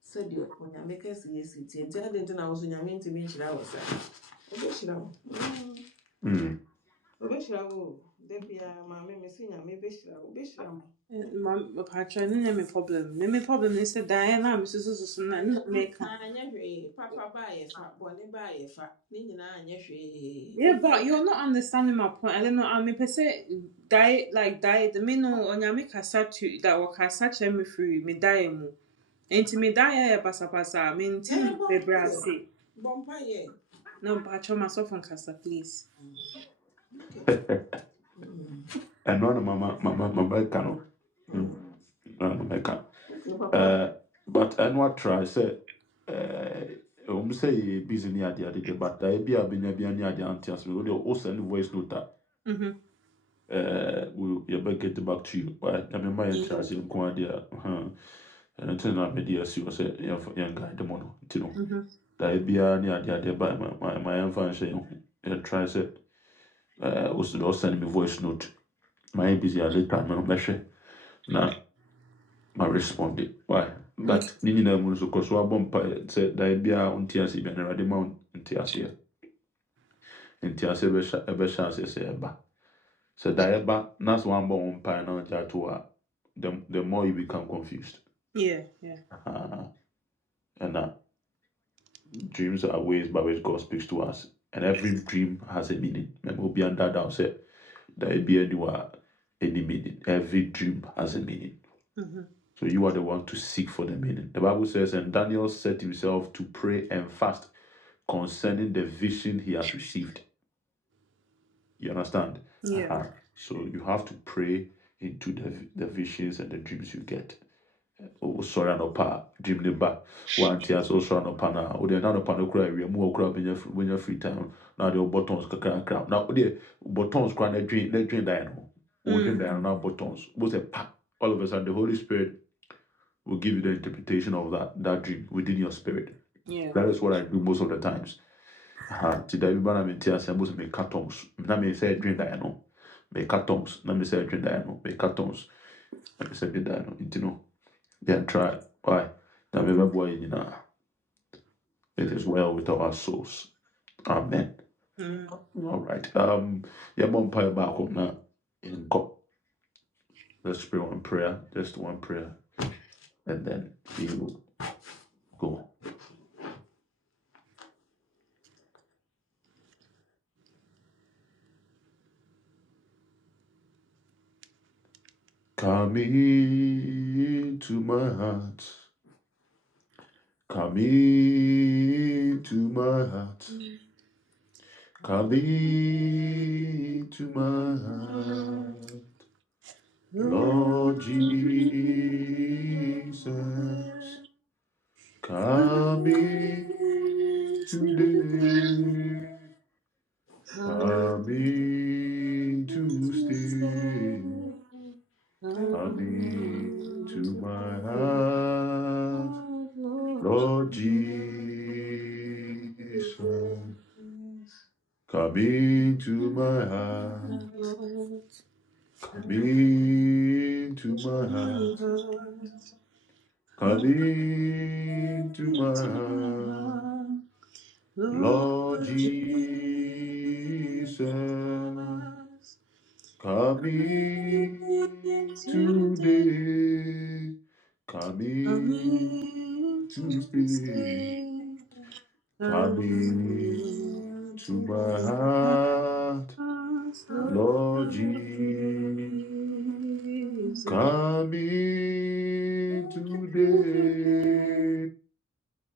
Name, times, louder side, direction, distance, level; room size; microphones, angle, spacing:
voice 1, 0.1-5.9 7.2-10.9 11.2-11.3 15.3-15.6 16.0-21.0 31.3-32.2 32.8-33.8 36.0-36.3 36.9-37.3 38.2-38.9 40.6-40.8 41.3-41.6 43.1-43.7 155.0-155.2 162.6-163.1 163.9-164.1 164.6-165.0 165.8-166.6 167.6-167.7 179.0-179.2 183.5-183.8 185.0-185.2 185.9-186.3 187.2-187.4 187.8-188.2 190.7-191.4 192.7-193.5 195.3-195.5 196.0-196.9 199.0-199.4 200.3-200.4 201.0-201.5 202.0-202.4 204.3-205.0 205.5-208.2 210.0-211.3 211.8-212.2 213.4-213.5 214.0-214.7 216.8-217.7 219.1-219.5 220.9-221.0 221.8-222.7 223.6-223.8 224.9-225.2 226.9-227.0 228.8-229.3 233.7-235.6 240.0-240.1 241.7-241.9 242.9-243.2 243.5-245.0 247.1-247.4 247.8-248.3 249.5-249.8 250.2-250.5 252.7-253.2 253.5-253.6, left 2 dB, 65° left, 1.0 m, -38 dB
voice 2, 6.2-6.5 33.9-34.2 36.3-36.4 37.0-37.6 39.1-40.7 41.3-41.5 42.2-43.1 43.5-43.9 44.3-45.5 46.1-52.0 53.5-61.5 62.2-64.8 65.2-65.9 66.8-68.5 69.1-70.6 70.8-71.5 72.5-78.9 80.0-82.3 83.2-85.8 86.4-87.9 89.3-89.7 90.6-90.9 92.1-94.3 94.5-98.8 99.4-101.5 102.6-107.4 108.1-110.1 111.8-112.4 112.7-113.1 113.4-114.6 115.0-117.2 118.0-119.2 119.4-128.6 129.0-130.9 131.2-132.3 133.3-136.0 136.7-138.1 138.5-142.5 142.8-145.8 146.2-147.3 148.1-148.6 148.8-149.1 149.5-150.6 152.0-153.5 154.0-154.5 155.3-158.1 158.6-159.0 160.4-162.3 163.3-163.7 164.0-164.3 165.4-165.6 175.6-178.8 180.5-183.6 184.7-189.0 190.2-194.2 195.2-199.5 200.7-204.4 205.7-206.7 207.1-209.3 210.2-213.7 215.1-217.4 219.0-221.7 223.6-226.9 228.1-232.1 233.2-234.6 234.9-235.0 235.5-237.3 237.9-239.1 239.5-241.1 241.8-242.0 242.5-243.8 244.5-246.2 247.2-249.5 250.7-254.9, left 1 dB, 10° left, 0.7 m, -28 dB
voice 3, 11.1-16.1 20.6-28.7 29.3-32.4 34.0-35.8 36.2-36.4 38.7-38.8 52.5-52.8 56.3-56.7 61.6-61.8 74.1-74.2 78.7-78.8 88.3-89.0 102.0-102.3 109.6-109.7 112.6-112.9 120.3-120.5 129.1-129.4 136.5-136.8 138.8-139.0 145.9-146.3 149.5-149.7 152.0-152.2 155.0-155.3 183.5-183.8 185.4-185.5 186.4-186.5 187.7-188.7 190.1-193.3 193.6-194.3 195.5-196.5 196.8-199.0 200.5-201.1 201.4-201.5 202.7-204.6 205.4-207.3 207.9-208.2 209.1-210.2 211.6-212.0 212.3-213.6 216.2-216.5 217.2-218.2 221.2-222.6 223.6-223.8 225.4-227.2 227.5-227.6 228.0-231.1 231.4-232.4 233.7-233.8 234.3-236.2 238.4-241.6 242.4-244.0 245.0-245.6 246.4-247.3 247.7-248.1 248.4-250.9 253.4-254.9, right 5 dB, 55° right, 0.4 m, -29 dB
6.7 x 2.3 x 3.3 m
head